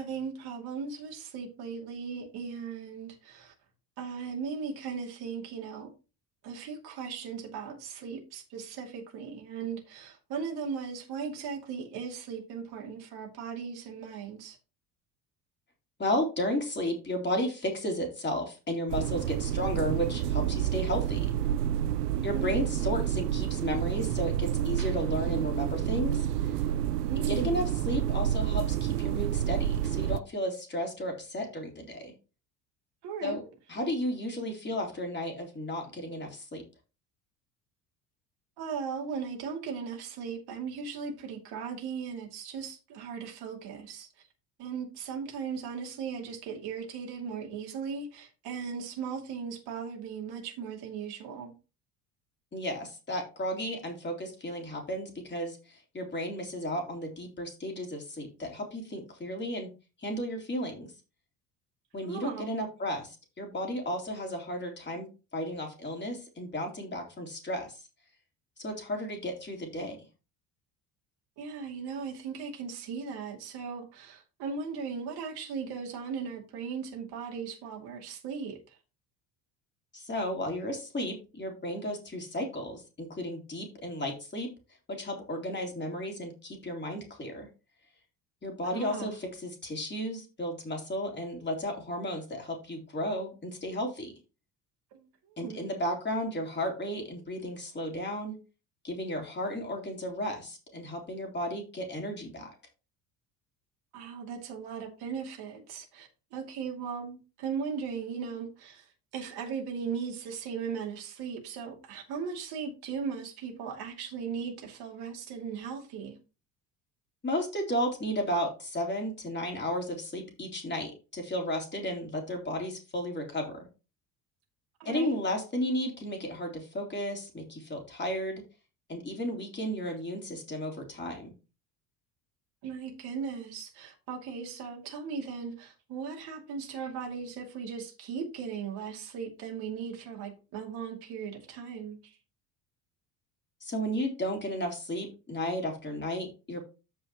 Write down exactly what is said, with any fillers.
Having problems with sleep lately, and uh, it made me kind of think, you know, a few questions about sleep specifically. And one of them was, why exactly is sleep important for our bodies and minds? Well, during sleep, your body fixes itself and your muscles get stronger, which helps you stay healthy. Your brain sorts and keeps memories so it gets easier to learn and remember things. Getting enough Mm-hmm. sleep also helps keep your mood steady so you don't feel as stressed or upset during the day. All right. So, how do you usually feel after a night of not getting enough sleep? Well, when I don't get enough sleep, I'm usually pretty groggy and it's just hard to focus. And sometimes, honestly, I just get irritated more easily, and small things bother me much more than usual. Yes, that groggy, unfocused feeling happens because your brain misses out on the deeper stages of sleep that help you think clearly and handle your feelings. When you don't get Oh, enough rest, your body also has a harder time fighting off illness and bouncing back from stress, so it's harder to get through the day. yeah, you know, I think I can see that. So I'm wondering what actually goes on in our brains and bodies while we're asleep. So, while you're asleep, your brain goes through cycles, including deep and light sleep, which help organize memories and keep your mind clear. Your body also Ah, fixes tissues, builds muscle, and lets out hormones that help you grow and stay healthy. And in hmm, the background, your heart rate and breathing slow down, giving your heart and organs a rest and helping your body get energy back. wow, that's a lot of benefits. Okay, well, I'm wondering, you know, if everybody needs the same amount of sleep. So, how much sleep do most people actually need to feel rested and healthy? Most adults need about seven to nine hours of sleep each night to feel rested and let their bodies fully recover. All Getting right. less than you need can make it hard to focus, make you feel tired, and even weaken your immune system over time. My goodness. Okay, so tell me then, what happens to our bodies if we just keep getting less sleep than we need for like a long period of time? So, when you don't get enough sleep night after night, your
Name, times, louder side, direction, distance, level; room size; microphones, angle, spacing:
voice 1, 0.0-3.5 4.0-5.9 6.4-14.6 22.1-22.5 27.1-27.7 33.0-33.4 38.6-44.1 44.6-51.5 62.0-62.6 71.4-78.8 88.6-89.2 94.9-95.6 103.9-116.2 124.8-125.2 132.6-142.1, right 6 dB, 50° right, 2.7 m, -38 dB
voice 2, 16.0-21.3 22.2-26.3 27.2-32.1 33.2-33.4 33.7-36.6 52.5-59.7 60.0-60.9 61.9-65.1 65.3-67.8 68.6-70.0 79.9-84.5 84.9-87.5 88.4-94.1 95.4-98.4 98.8-102.5 117.2-123.7 124.9-128.4 128.9-131.3 143.6-146.6, equal, 20° left, 3.7 m, -33 dB
sound 1, 18.9-30.2, right 11 dB, 75° right, 0.6 m, -29 dB
14.0 x 5.1 x 3.0 m
figure-of-eight pair, 60°, 49 cm